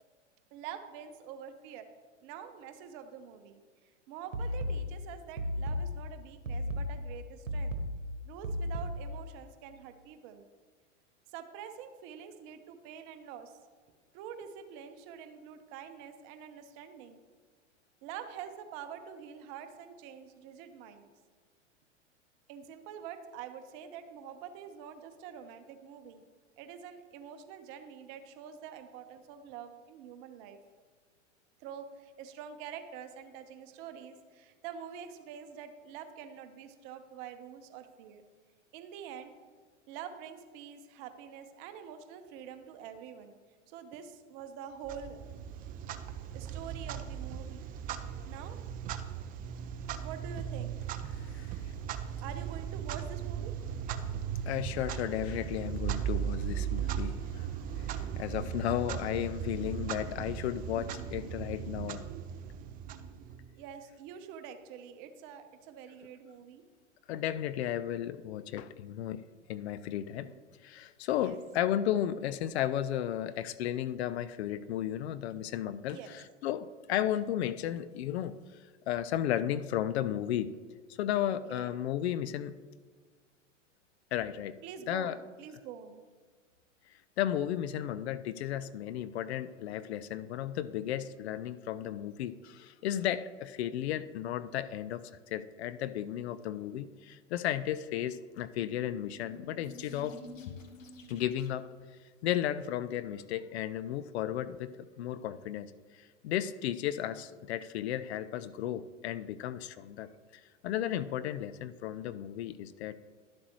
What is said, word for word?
Love wins over fear. Now, message of the movie. Mohabbat teaches us that love is not a weakness but a great strength. Rules without emotions can hurt people. Suppressing feelings lead to pain and loss. True discipline should include kindness and understanding. Love has the power to heal hearts and change rigid minds. In simple words, I would say that Mohabbat is not just a romantic movie. It is an emotional journey that shows the importance of love in human life. Through strong characters and touching stories, the movie explains that love cannot be stopped by rules or fear. In the end, love brings peace, happiness, and emotional freedom to everyone. So, this was the whole story of the movie. Now, what do you think? Are you going to watch this movie? Uh, sure, sure, definitely I'm going to watch this movie. As of now, I am feeling that I should watch it right now. Yes, you should actually. It's a it's a very great movie. Uh, definitely, I will watch it, you know, in my free time. So, Yes. I want to, uh, since I was uh, explaining the my favorite movie, you know, the Mission Mangal. Yes. So, I want to mention, you know, uh, some learning from the movie. So, the uh, Okay. movie Mission, right, right. Please go on. The Please go on. The movie Mission Mangal teaches us many important life lessons. One of the biggest learning from the movie is that failure not the end of success. At the beginning of the movie, the scientists face a failure in mission, but instead of giving up, they learn from their mistake and move forward with more confidence. This teaches us that failure help us grow and become stronger. Another important lesson from the movie is that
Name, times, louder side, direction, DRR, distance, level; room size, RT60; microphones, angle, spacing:
voice 1, 0.5-1.9 2.2-3.6 4.1-7.8 8.2-10.4 11.3-13.6 14.1-17.2 18.0-21.1 22.5-26.2 26.6-30.6 31.6-38.2 38.7-39.3 39.9-43.3 43.7-45.2 46.3-47.7 48.2-48.6 49.9-50.8 52.2-53.5 63.5-66.6 70.2-70.4 71.2-71.4 75.9-76.2 81.3-81.7 84.6-86.0, right 8 dB, 45° right, 8 dB, 0.9 m, -46 dB
Heartbeat Drum Sound, 4.3-9.3, left 1 dB, 85° right, 1.1 m, -35 dB
Clock, 44.9-63.6, right 8 dB, 25° right, 0.4 m, -37 dB
voice 2, 51.1-51.7 54.5-57.5 57.8-62.1 67.1-69.2 69.5-70.3 70.6-78.4 78.9-80.5 81.0-82.6 84.1-84.6 84.9-85.2 87.2-100.2 101.1-101.7 102.2-113.0, left 11 dB, 60° left, 15 dB, 0.5 m, -34 dB
sound 1, 98.9-101.8, left 2 dB, 85° left, 1.0 m, -50 dB
12.0 x 7.2 x 3.1 m, 1.5 s
hypercardioid pair, 95°, 37 cm